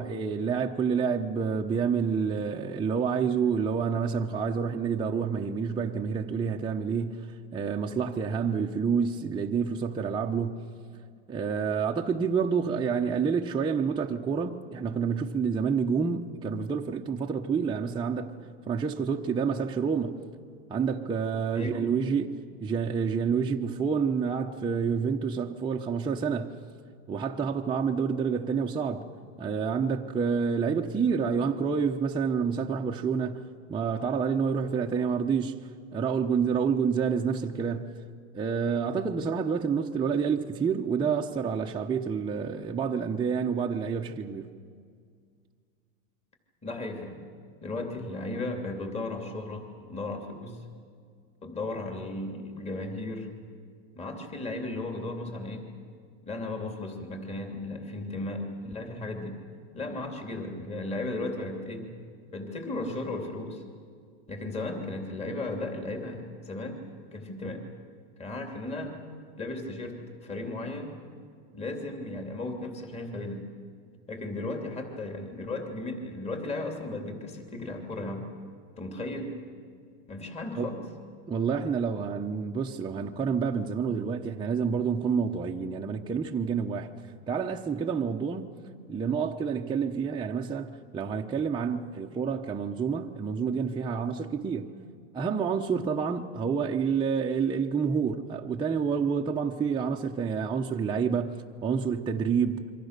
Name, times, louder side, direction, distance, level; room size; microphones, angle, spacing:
voice 1, 0.0-10.7 11.3-18.3 18.7-20.2 20.7-22.4 22.6-26.6 27.1-29.1 29.4-37.9 38.3-44.5 80.6-80.7 81.3-86.9 87.3-88.5 88.9-94.7 95.1-102.7, right 6 dB, 15° right, 0.9 m, -28 dB
voice 2, 21.5-21.9 46.6-47.2 47.6-50.6 51.4-53.3 53.9-55.7 56.2-59.4 59.7-61.8 62.3-63.6 64.3-66.8 67.1-67.6 68.2-69.0 69.4-70.0 70.2-71.0 71.5-73.4 74.1-78.2 78.8-79.4 80.1-80.8, left 2 dB, 20° left, 3.0 m, -35 dB
27.5 x 24.0 x 6.7 m
supercardioid pair, 135°, 32 cm